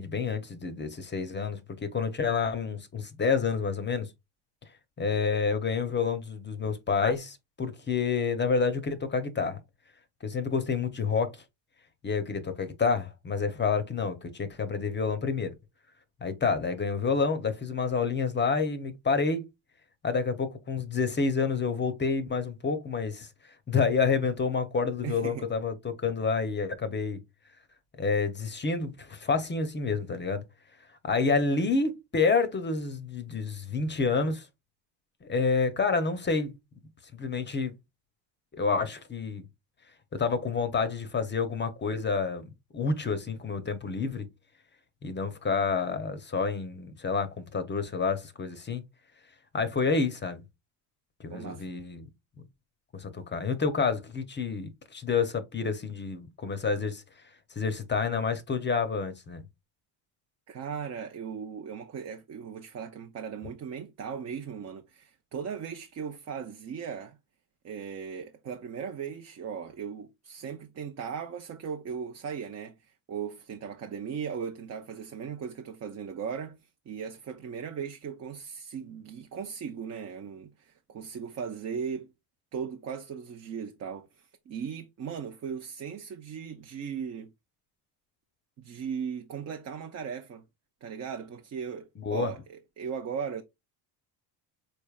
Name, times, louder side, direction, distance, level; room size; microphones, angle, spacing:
voice 1, 0.0-4.1 5.0-9.6 10.2-11.4 12.0-15.5 16.2-19.4 20.0-23.3 23.7-27.2 28.0-30.4 31.0-34.5 35.2-36.5 37.1-37.7 38.5-39.4 40.2-44.3 45.0-48.8 49.5-50.4 51.2-52.1 52.9-57.0 57.6-59.4 92.0-92.3, left 5 dB, 25° left, 0.7 m, -28 dB
voice 2, 25.0-25.5 51.3-51.7 60.5-67.2 67.6-76.6 76.9-82.1 82.5-87.3 88.6-90.4 90.8-93.4, right 7 dB, 35° right, 0.6 m, -38 dB
4.2 x 3.4 x 2.3 m
supercardioid pair, 100°, 46 cm